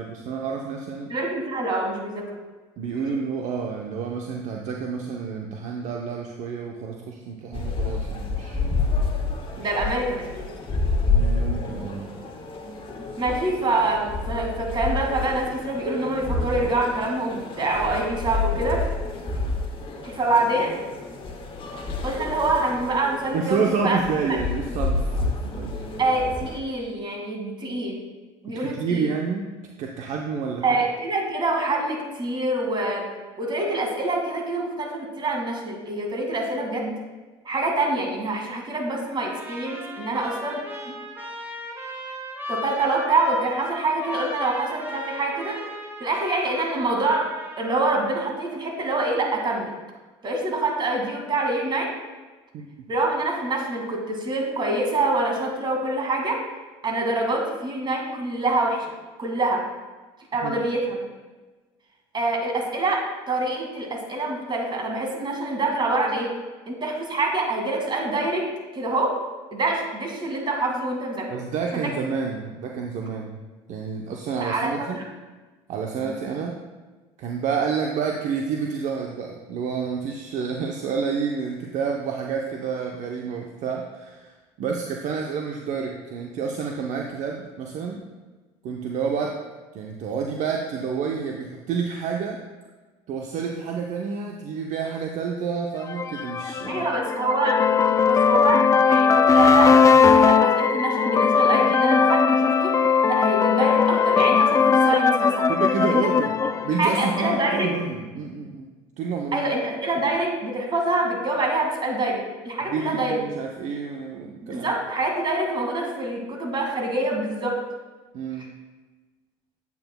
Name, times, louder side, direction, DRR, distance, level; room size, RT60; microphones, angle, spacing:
voice 1, 0.0-1.1 2.8-8.8 9.6-9.7 11.1-12.1 23.3-26.2 28.5-29.5 29.8-30.8 52.5-52.9 60.4-60.6 71.3-73.4 73.7-75.0 75.7-76.6 77.2-88.0 88.6-89.3 89.7-92.4 93.1-96.9 105.5-106.3 106.6-108.7 109.0-109.5 112.7-114.7 118.1-118.5, right 5 dB, 60° right, 1 dB, 0.7 m, -29 dB
voice 2, 1.1-2.3 3.0-3.2 9.6-10.4 13.2-18.9 20.0-20.8 22.0-24.0 26.0-28.0 28.4-29.1 30.6-33.1 33.4-36.9 37.5-40.9 42.5-45.6 46.0-47.3 47.6-49.7 50.2-51.9 52.9-56.4 56.8-58.9 59.2-59.7 60.3-61.0 62.1-66.3 66.7-69.2 69.5-71.3 71.7-71.9 74.4-75.0 76.0-76.2 96.7-97.6 97.9-102.8 103.1-105.5 105.9-106.0 106.8-107.7 109.3-113.2 114.4-117.6, right 2 dB, 35° right, 1 dB, 1.9 m, -25 dB
sound 1, 7.5-26.6, left 3 dB, 40° left, 1.2 m, -29 dB
Trumpet, 39.2-48.3, equal, 15° right, 1.8 m, -37 dB
sound 2, 95.9-107.7, left 6 dB, 20° left, 0.3 m, -19 dB
8.6 x 8.2 x 2.2 m, 1.2 s
supercardioid pair, 75°, 14 cm